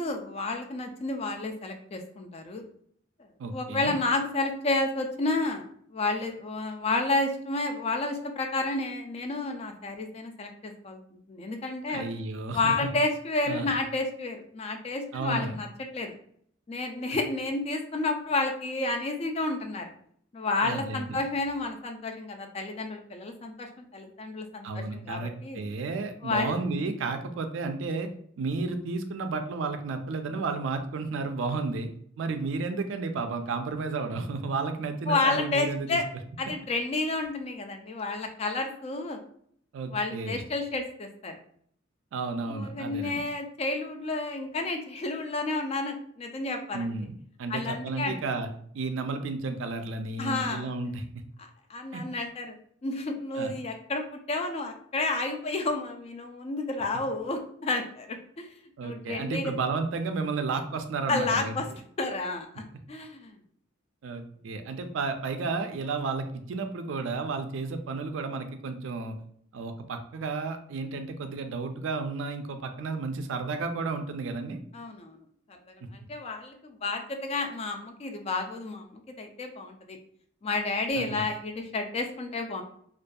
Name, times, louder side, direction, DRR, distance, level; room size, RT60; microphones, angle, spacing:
voice 1, 0.0-2.6 3.5-5.6 5.9-11.0 11.3-12.0 12.5-15.7 15.9-16.2 16.7-19.9 20.3-25.6 26.2-26.5 35.1-36.0 36.4-39.2 39.9-41.4 42.5-46.9 47.5-48.2 50.2-50.7 51.4-52.6 52.8-58.5 58.8-59.5 61.1-61.7 62.0-63.4 74.7-75.2 75.9-80.0 80.4-82.6, left 3 dB, 30° left, 4 dB, 0.3 m, -31 dB
voice 2, 3.4-4.0 11.9-12.9 13.5-13.7 15.1-15.6 20.6-21.2 24.6-28.1 28.4-31.9 32.2-36.0 39.7-40.4 42.1-43.2 46.7-47.1 47.4-48.5 48.7-51.0 51.9-52.0 53.3-53.5 58.8-61.5 64.0-69.2 69.5-74.6 80.9-81.2, right 4 dB, 75° right, 7 dB, 0.3 m, -32 dB
2.6 x 2.3 x 2.2 m, 0.63 s
head